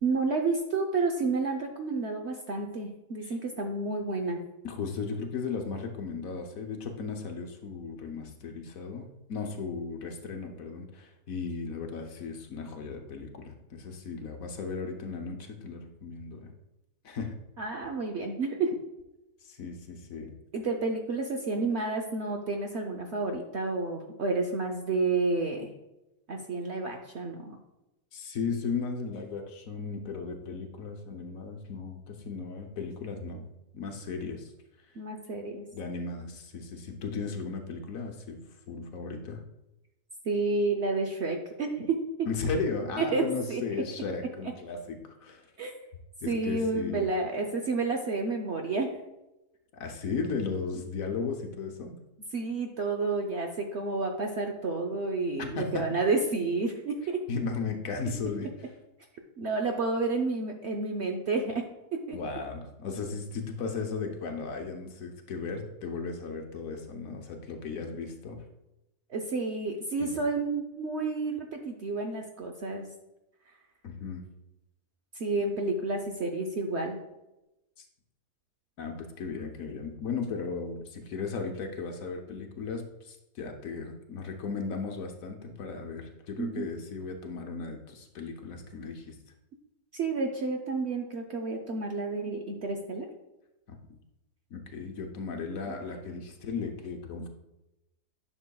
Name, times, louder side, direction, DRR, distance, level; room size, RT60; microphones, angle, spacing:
voice 1, 0.0-4.4 17.6-18.8 20.5-25.7 26.3-27.6 35.0-35.6 40.2-42.0 43.0-43.8 45.6-45.7 46.3-48.9 52.3-57.2 59.4-62.2 69.1-72.9 75.1-77.0 86.4-86.7 89.9-93.1 95.7-95.8, right 3 dB, 60° right, 3 dB, 0.7 m, -30 dB
voice 2, 4.6-16.5 17.0-17.4 19.4-20.4 28.1-33.5 33.7-34.5 35.7-38.4 38.7-39.4 42.3-45.5 46.2-47.1 49.7-51.9 55.6-55.9 57.3-58.7 62.1-68.4 70.0-70.1 73.8-74.2 78.8-89.2 93.7-93.8 94.5-97.3, left 4 dB, 65° left, 4 dB, 1.1 m, -36 dB
9.9 x 6.2 x 2.3 m, 0.94 s
omnidirectional pair, 1.7 m